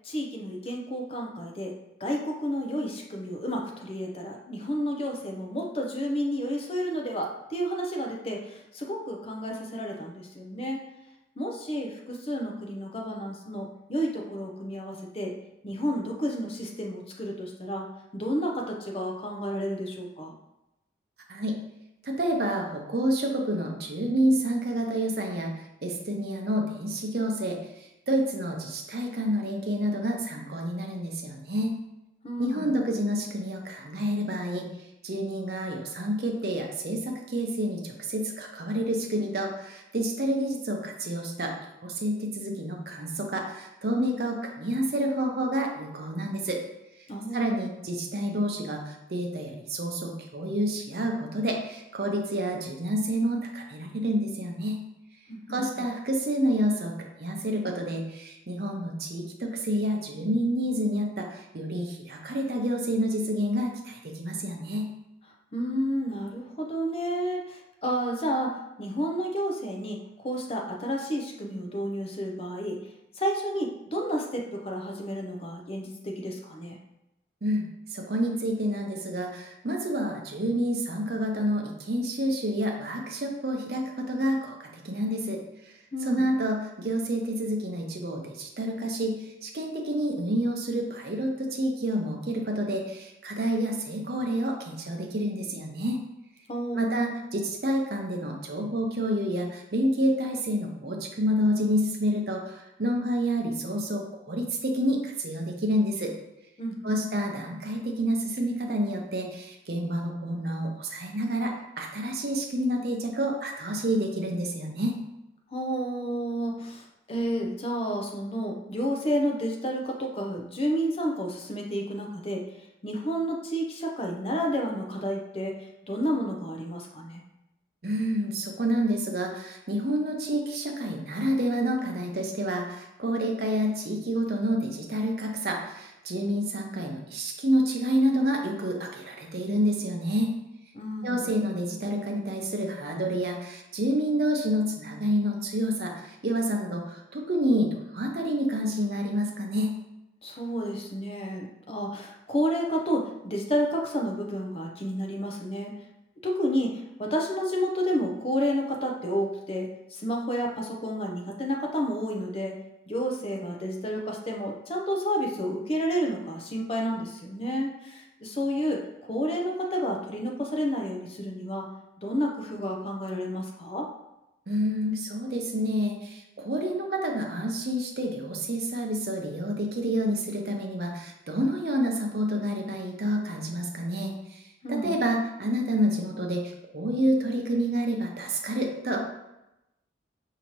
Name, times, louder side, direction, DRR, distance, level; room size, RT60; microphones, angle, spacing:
voice 1, 0.0-1.7 2.0-10.8 11.4-15.3 15.6-17.9 18.1-20.3 32.2-32.8 47.1-47.7 55.3-55.8 65.5-70.0 70.2-72.8 73.2-76.8 85.9-86.3 96.5-97.1 106.6-107.0 115.5-122.4 122.8-125.6 125.9-127.2 140.7-141.3 150.2-155.7 156.2-162.6 162.9-168.8 169.1-171.7 172.0-173.9 184.6-185.0, equal, 30° left, 1 dB, 0.6 m, -31 dB
voice 2, 22.0-25.5 25.8-27.6 28.1-31.7 32.4-34.7 35.0-41.5 41.8-46.6 47.3-54.8 55.5-64.9 77.4-85.4 86.0-96.0 96.7-106.1 106.8-115.0 127.8-140.3 141.0-149.7 174.5-184.4 184.7-189.0, equal, 55° right, 1 dB, 0.7 m, -28 dB
5.1 x 2.8 x 3.0 m, 0.89 s
head